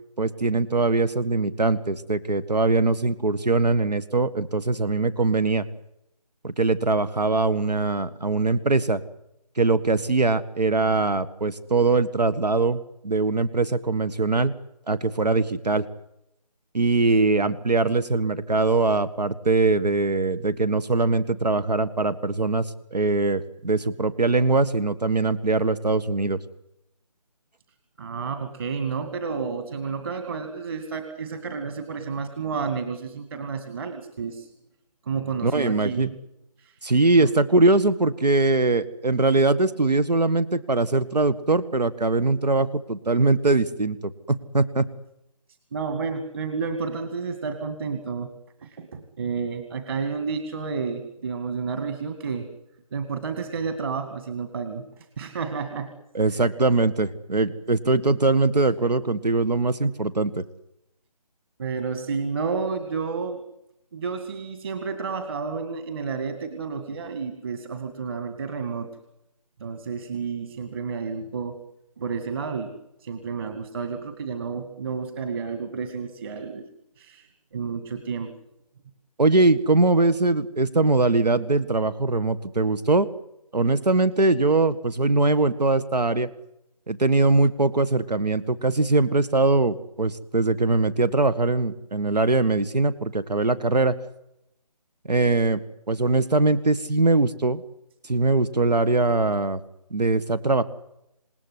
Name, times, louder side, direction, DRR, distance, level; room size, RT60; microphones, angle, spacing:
voice 1, 0.2-5.7 6.4-9.0 9.6-14.5 14.9-15.9 16.7-26.4 35.4-36.1 36.8-44.9 56.1-60.4 79.2-83.1 83.5-86.3 86.9-94.0 95.1-95.6 95.9-97.6 98.0-99.6 99.9-100.6, right 3 dB, 85° right, 16 dB, 1.7 m, -22 dB
voice 2, 28.0-34.5 35.1-36.1 36.6-36.7 37.2-37.3 45.7-48.3 48.6-52.5 52.9-55.9 61.6-63.4 63.9-68.9 69.6-71.6 72.0-76.7 77.0-78.3, right 5 dB, 35° right, 8 dB, 2.3 m, -31 dB
28.0 x 18.5 x 9.8 m, 0.85 s
figure-of-eight pair, 165°, 20 cm